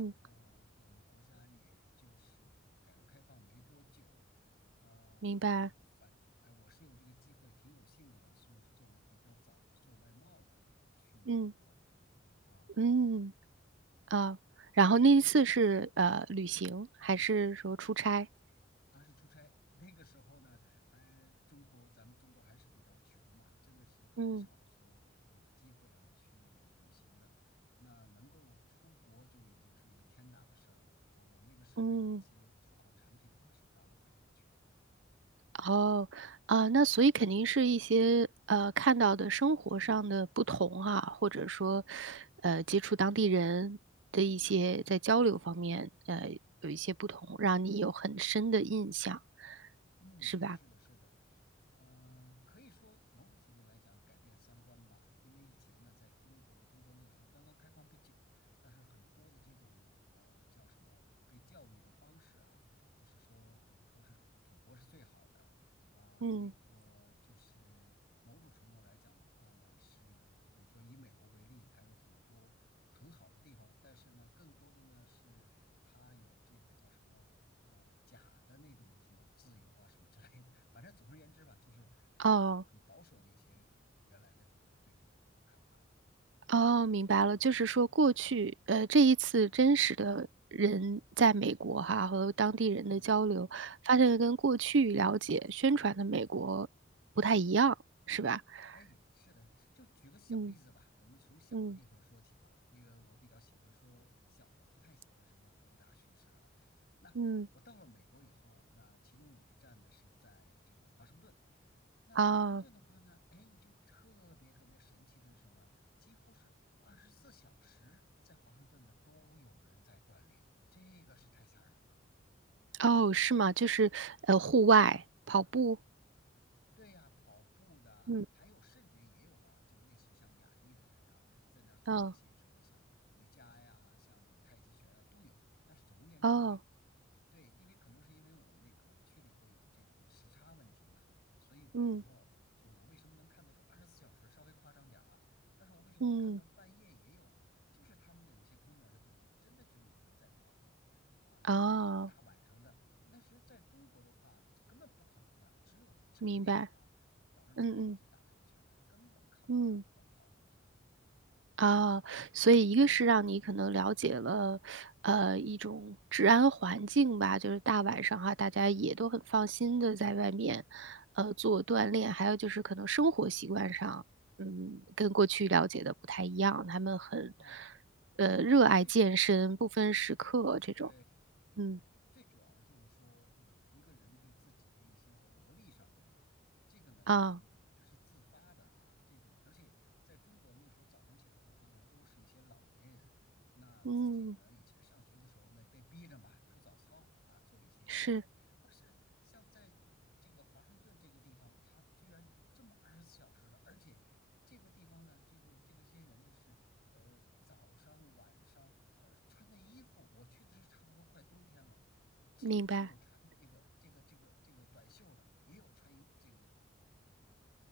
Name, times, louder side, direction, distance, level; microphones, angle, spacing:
voice 1, 0.0-6.2 6.4-10.6 11.0-11.8 12.5-12.7 18.9-34.5 50.0-67.9 68.2-72.6 72.9-77.3 77.6-83.7 84.0-85.8 92.8-93.1 98.6-107.2 107.5-111.4 112.1-116.6 116.8-122.0 126.8-136.6 137.3-141.1 141.4-150.8 151.2-156.9 157.4-160.6 177.4-177.8 178.4-179.3 180.7-181.0 181.4-186.3 186.7-193.2 193.5-199.8 200.2-212.0 212.4-216.5, left 1 dB, 55° left, 7.8 m, -64 dB
voice 2, 5.2-5.7 11.3-11.5 12.8-13.3 14.1-14.4 14.8-18.3 24.2-24.5 31.8-32.2 35.6-43.8 44.1-49.6 50.4-50.6 66.2-66.5 82.2-82.6 86.5-96.7 97.2-97.7 98.1-98.7 100.3-100.5 101.5-101.8 107.2-107.5 112.2-112.6 122.8-125.8 128.1-128.2 131.9-132.1 136.2-136.6 141.7-142.0 146.0-146.4 151.5-152.1 156.2-156.7 157.6-158.0 159.5-159.8 161.6-174.0 174.4-177.3 178.2-180.9 181.6-181.8 187.1-187.4 193.9-194.4 197.9-198.2 212.4-212.9, right 4 dB, 80° right, 0.6 m, -29 dB
head